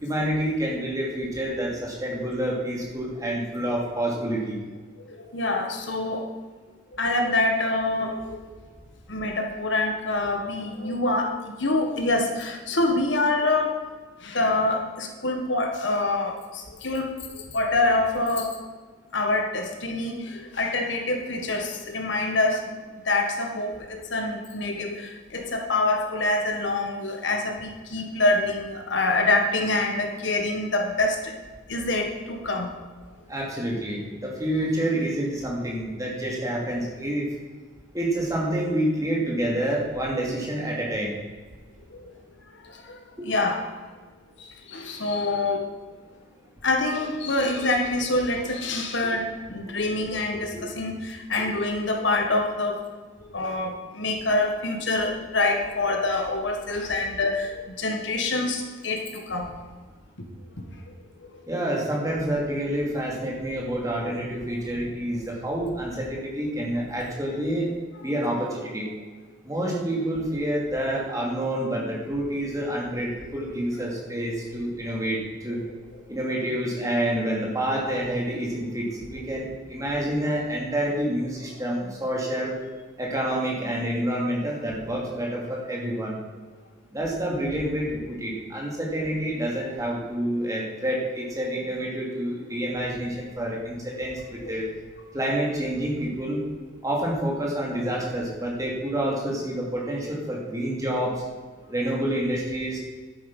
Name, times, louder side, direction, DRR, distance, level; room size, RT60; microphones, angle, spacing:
voice 1, 0.0-4.6 33.3-37.3 37.9-41.2 43.2-43.3 50.5-50.7 61.5-67.7 68.0-68.9 69.4-75.6 76.1-82.5 83.0-86.2 86.9-94.7 95.1-96.4 96.8-101.2 101.7-102.8, right 1 dB, 15° right, -3 dB, 2.7 m, -28 dB
voice 2, 5.0-6.3 7.0-8.4 9.1-13.8 14.2-18.6 19.1-22.8 23.0-31.3 31.7-32.7 41.9-42.0 42.7-43.0 43.2-43.7 44.4-45.7 46.6-52.8 53.3-59.5 73.4-73.5 75.6-75.7 94.4-94.5, left 2 dB, 65° left, 3 dB, 1.6 m, -26 dB
11.0 x 9.0 x 5.5 m, 1.4 s
head